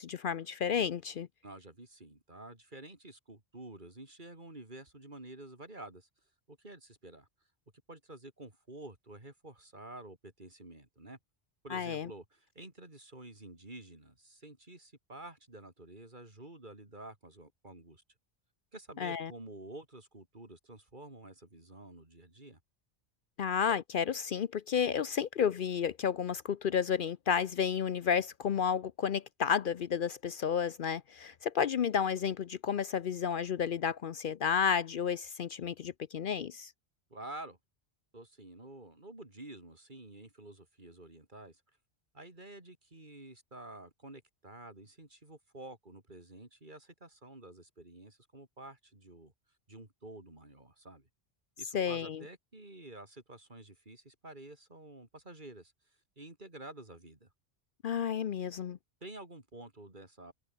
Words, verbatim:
de forma diferente? Ah, já vi sim, tá? Diferentes culturas enxergam o universo de maneiras variadas, o que é de se esperar. O que pode trazer conforto é reforçar o pertencimento, né? Por Ah, é? exemplo, em tradições indígenas, sentir-se parte da natureza ajuda a lidar com, as, com a angústia. Quer saber É. como outras culturas transformam essa visão no dia a dia? Ah, quero sim, porque eu sempre ouvi que algumas culturas orientais veem o universo como algo conectado à vida das pessoas, né? Você pode me dar um exemplo de como essa visão ajuda a lidar com a ansiedade ou esse sentimento de pequenez? Claro, tô sim. No, no budismo, assim, e em filosofias orientais, a ideia de que está conectado incentiva o foco no presente e a aceitação das experiências como parte de, o- de um todo maior, sabe? Isso faz Sei. até que as situações difíceis pareçam passageiras e integradas à vida. Ah, é mesmo. Tem algum ponto dessa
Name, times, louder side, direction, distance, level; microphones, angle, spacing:
voice 1, 0.0-1.3 11.7-12.1 19.0-19.3 23.4-36.7 51.7-52.2 57.8-58.8, left 7 dB, 60° left, 0.8 m, -31 dB
voice 2, 1.4-6.1 6.5-7.3 7.9-11.2 11.6-18.0 18.7-22.6 37.1-37.6 38.1-41.6 42.1-49.3 49.7-51.1 51.6-55.7 56.2-57.3 59.0-60.3, right 2 dB, 50° right, 4.2 m, -50 dB
omnidirectional pair, 1.1 m